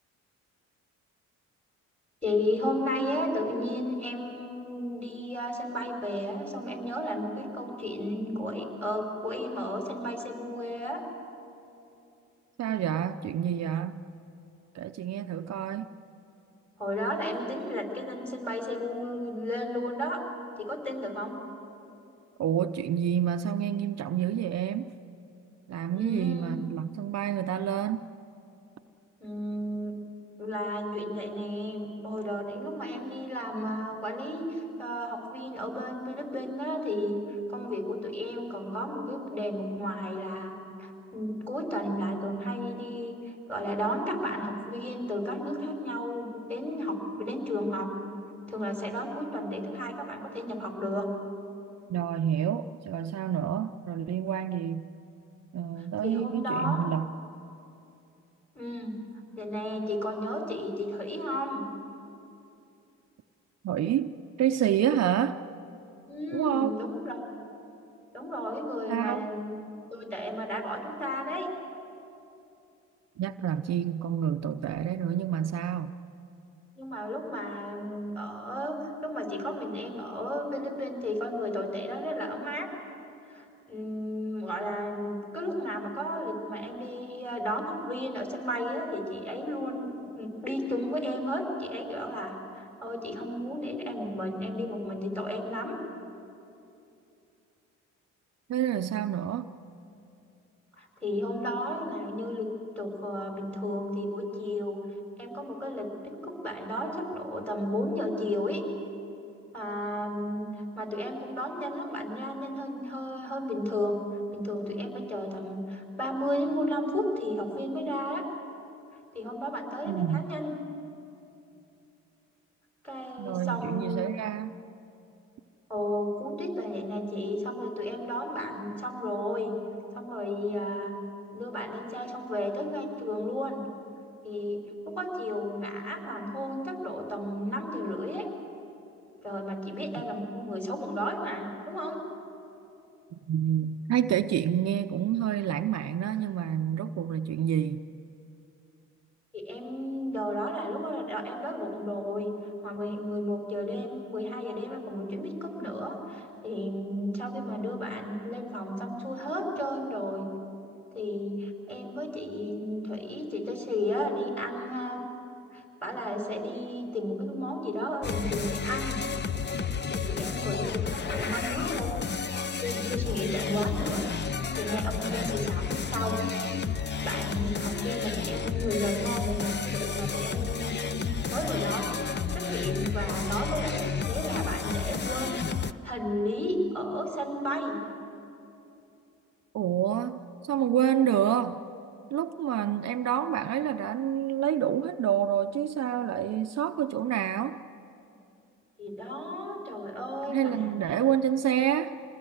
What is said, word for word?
Chị hôm nay á, tự nhiên em đi à, sân bay về á, xong em nhớ lại một cái câu chuyện của em, ờ, của em ở sân bay Cebu ghê á. Sao vậy? Chuyện gì vậy? Kể chị nghe thử coi. Hồi đó là em tính lệch cái lên sân bay Cebu lên luôn đó. Chị có tin được không? Ủa chuyện gì mà sao nghe nghiêm trọng dữ vậy em? Làm cái gì mà Ừm, lật sân bay người ta lên? ừm, là chuyện vậy nè. Hồi đó đến lúc mà em đi làm à, quản lý à, học viên ở bên Philippines á, thì công việc của tụi em còn có một cái đề mục ngoài là Ừ, cuối tuần lại thường hay đi gọi là đón các bạn học viên từ các nước khác nhau đến học đến trường học, thường là sẽ đón cuối tuần để thứ hai các bạn có thể nhập học được. Rồi hiểu, rồi sao nữa? Rồi liên quan gì ờ, Thì tới cái hôm chuyện đó, lật? ừ, vậy nè, chị còn nhớ chị chị Thủy không? Thủy, Tracy á hả? Ừ, Đúng không? đúng rồi, đúng rồi, cái người mà Sao? tồi tệ mà đã bỏ chúng ta đấy. Nhắc làm chi con người tồi tệ đấy nữa nhưng mà sao? Nhưng mà lúc mà ở lúc mà chỉ có mình em ở Philippines thì con người tồi tệ đó rất là ấm áp. Ừm, gọi là cái lúc nào mà có lịch mà em đi à, đón học viên ở sân bay á, thì chị ấy luôn đi chung với em hết. Chị ấy kiểu là ôi chị không muốn để em một mình, em đi một mình thì tội em lắm. Thế rồi sao nữa? Thì hôm đó là như lịch trực ờ, bình thường thì buổi chiều em có một cái lịch pick up bạn đó chắc độ tầm bốn giờ chiều ấy. À, mà tụi em cũng đón nhanh hơn bạn nha, nhanh hơn hơn, hơn bình thường. Bình thường tụi em phải chờ tầm ba mươi đến bốn lăm phút thì học viên mới ra á. Thì hôm đó bạn tới Ừ. khá nhanh. Cái Rồi chuyện gì xảy xong ra? ồ cú tuyết là vậy nè chị, xong rồi tụi em đón bạn xong rồi xong rồi à, đưa bạn lên xe xong về tới ngay trường luôn. Thì lúc có chiều ngã hoàng hôn chắc độ tầm năm giờ rưỡi ấy. Trời, mà chị biết em là một con người xấu bụng đói mà đúng không? Ừ. Hay kể chuyện nghe cũng hơi lãng mạn đó nhưng mà rốt cuộc là chuyện gì? Thì em giờ đó là lúc đó là em đói bụng rồi, mà mười mười một giờ đêm, mười hai giờ đêm em còn một chuyến pick up nữa. Thì sau khi mà đưa bạn lên phòng xong xuôi hết trơn rồi thì em với chị Thủy, chị Tracy á đi ăn à, bảo là sẽ đi tìm một cái món gì đó ở gần trường để ăn. Thì tụi em vừa đi được chắc độ năm phút thôi, trên chưa suy nghĩ chạy quá nữa thì nghe âm thanh chị Thảo phía sau. Bạn học viên là tụi em người lời ngon về mặt sự mà tụi em mới vừa đó xuất hiện và nói với lại tài xế là bạn để quên hành lý ở sân bay. Ủa sao mà quên được? Lúc mà em đón bạn ấy là đã lấy đủ hết đồ rồi chứ sao lại sót ở chỗ nào? Thì đó, trời ơi Hay là mà để quên trên xe?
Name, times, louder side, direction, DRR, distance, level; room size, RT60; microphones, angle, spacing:
voice 1, 2.2-11.0 16.8-20.2 20.6-21.4 26.0-26.6 29.2-29.9 30.4-43.1 43.5-47.9 48.5-51.1 56.0-56.8 58.6-58.9 59.4-61.6 66.1-67.5 68.1-69.6 69.9-71.5 76.8-78.8 79.0-82.7 83.3-95.8 100.8-102.5 102.8-104.8 105.2-105.9 106.2-108.6 109.5-114.0 114.3-118.2 119.1-120.5 122.8-124.0 125.7-129.5 130.0-130.9 131.3-133.6 134.2-134.6 134.9-138.2 139.2-142.0 149.3-152.3 152.6-160.3 160.9-165.0 165.5-169.0 169.9-171.9 172.6-174.1 174.6-176.2 176.7-187.8 198.8-200.8, left 1 dB, 5° left, 2 dB, 5.4 m, -33 dB
voice 2, 12.6-14.0 14.7-15.9 22.4-24.9 25.7-28.0 51.9-54.9 55.5-57.1 63.6-64.1 64.4-65.4 66.3-66.7 68.9-69.3 73.2-75.9 98.5-99.5 119.9-120.3 123.2-124.5 143.1-147.8 189.5-191.6 192.1-197.6 200.3-201.9, right 10 dB, 60° right, 8 dB, 0.7 m, -28 dB
sound 1, 168.0-185.7, left 6 dB, 35° left, 0.8 m, -31 dB
27.5 x 20.0 x 8.0 m, 2.7 s
cardioid pair, 90°, 30 cm